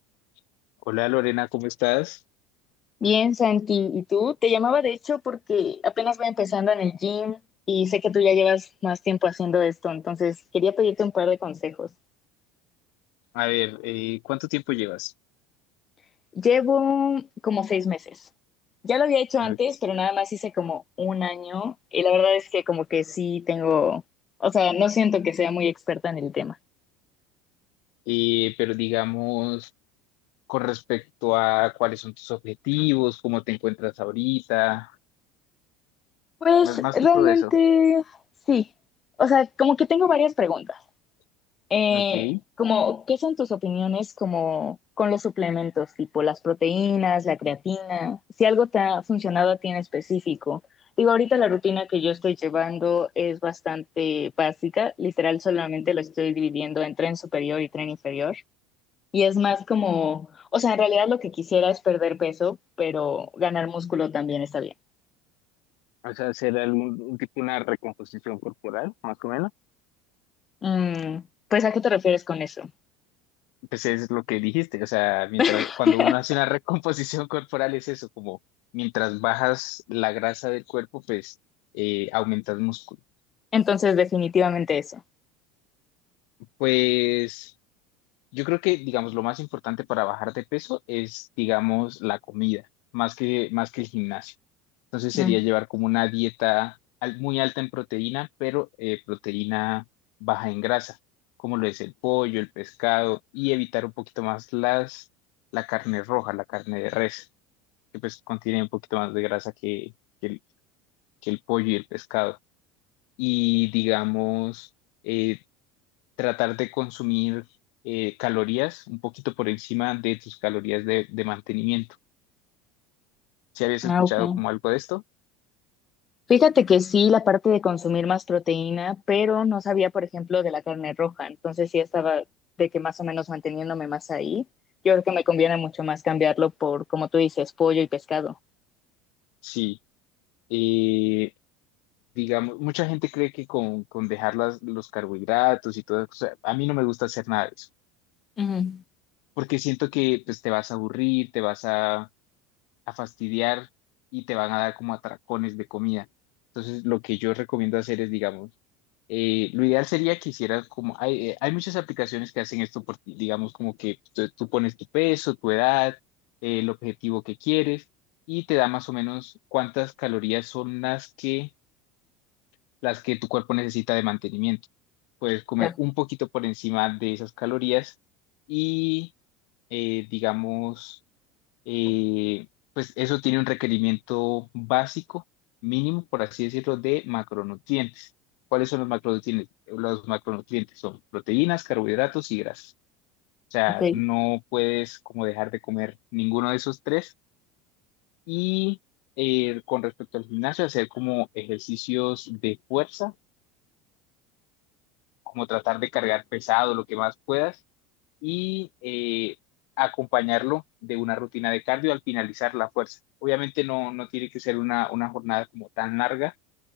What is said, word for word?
Hola Lorena, ¿cómo estás? Bien, Santi, ¿y tú? Te llamaba de hecho porque apenas voy empezando en el gym y sé que tú ya llevas más tiempo haciendo esto, entonces quería pedirte un par de consejos. A ver, eh, ¿cuánto tiempo llevas? Llevo como seis meses. Ya lo había hecho antes, Ok. pero nada más hice como un año y la verdad es que como que sí tengo, o sea, no siento que sea muy experta en el tema. Eh, pero digamos, con respecto a cuáles son tus objetivos, cómo te encuentras ahorita, más, Pues más que todo eso. realmente sí, o sea, como que tengo varias preguntas. Eh, Ok. como, ¿qué son tus opiniones como con los suplementos, tipo las proteínas, la creatina? Si algo te ha funcionado a ti en específico. Digo, ahorita la rutina que yo estoy llevando es bastante básica, literal solamente lo estoy dividiendo en tren superior y tren inferior. Y es más como, o sea, en realidad lo que quisiera es perder peso, pero ganar músculo también está bien. O sea, hacer algún un tipo una recomposición corporal, más o menos. Mm, pues, ¿a qué te refieres con eso? Pues es lo que dijiste, o sea, mientras, cuando uno hace una recomposición corporal es eso, como mientras bajas la grasa del cuerpo, pues eh, aumentas músculo. Entonces, definitivamente eso. Pues yo creo que, digamos, lo más importante para bajar de peso es, digamos, la comida, más que, más que el gimnasio. Entonces sería Mm. llevar como una dieta al- muy alta en proteína, pero eh, proteína baja en grasa, como lo es el pollo, el pescado, y evitar un poquito más las, la carne roja, la carne de res, que pues contiene un poquito más de grasa que, que el, que el pollo y el pescado. Y digamos, eh, tratar de consumir eh, calorías un poquito por encima de tus calorías de, de mantenimiento. ¿Si habías Ah, ok. escuchado como algo de esto? Fíjate que sí, la parte de consumir más proteína, pero no sabía, por ejemplo, de la carne roja. Entonces sí estaba de que más o menos manteniéndome más ahí. Yo creo que me conviene mucho más cambiarlo por, como tú dices, pollo y pescado. Sí. Eh, digamos, mucha gente cree que con, con dejar las- los carbohidratos y todo eso, o sea, a mí no me gusta hacer nada de eso, Ujú. porque siento que pues, te vas a aburrir, te vas a, a fastidiar y te van a dar como atracones de comida. Entonces, lo que yo recomiendo hacer es, digamos, Eh, lo ideal sería que hicieras como, hay, eh, hay muchas aplicaciones que hacen esto por ti, digamos como que tú, tú pones tu peso, tu edad, eh, el objetivo que quieres y te da más o menos cuántas calorías son las que, las que tu cuerpo necesita de mantenimiento. Puedes comer Ya. un poquito por encima de esas calorías y eh, digamos, eh, pues eso tiene un requerimiento básico, mínimo, por así decirlo, de macronutrientes. ¿Cuáles son los macronutrientes? Los macronutrientes son proteínas, carbohidratos y grasas. O Ok. sea, no puedes como dejar de comer ninguno de esos tres. Y eh, con respecto al gimnasio, hacer como ejercicios de fuerza, como tratar de cargar pesado lo que más puedas y eh, acompañarlo de una rutina de cardio al finalizar la fuerza. Obviamente no, no tiene que ser una, una jornada como tan larga,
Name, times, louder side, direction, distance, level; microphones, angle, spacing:
voice 1, 0.9-2.2 13.3-15.1 19.4-19.6 28.1-29.7 30.5-34.9 36.6-37.5 41.9-42.4 66.0-69.5 73.7-78.4 78.7-81.3 81.7-83.0 86.6-87.5 88.3-92.6 92.9-94.3 94.9-96.8 97.0-99.8 100.2-101.0 101.4-105.0 105.5-107.2 108.0-109.9 110.2-110.4 111.2-112.4 113.2-114.7 115.0-115.4 116.2-117.4 117.8-121.9 123.5-125.0 139.4-139.8 140.5-141.3 142.2-147.7 149.4-152.1 152.9-153.7 154.1-156.0 156.6-158.5 159.1-166.0 166.4-167.8 168.3-171.5 172.8-174.6 175.2-177.9 178.5-179.1 179.7-181.0 181.7-182.5 182.8-185.2 185.6-188.1 188.5-192.7 193.5-197.1 198.3-198.8 199.2-203.1 205.3-207.6 208.2-209.3 209.8-213.0 213.2-216.3, left 40 dB or more, 70° left, 3.1 m, -27 dB
voice 2, 3.0-7.4 7.7-11.9 16.3-18.2 18.8-24.0 24.4-26.5 36.4-38.0 38.5-38.7 39.2-40.8 41.7-42.3 42.6-50.6 51.0-58.4 59.1-60.3 60.5-64.7 70.6-71.2 71.5-72.7 75.4-76.1 83.5-85.0 95.1-95.4 123.8-124.4 126.3-132.2 132.6-134.4 134.8-138.3 148.4-148.8 175.6-175.7 193.8-194.0, left 7 dB, 35° left, 1.1 m, -23 dB
hypercardioid pair, 85°, 0 cm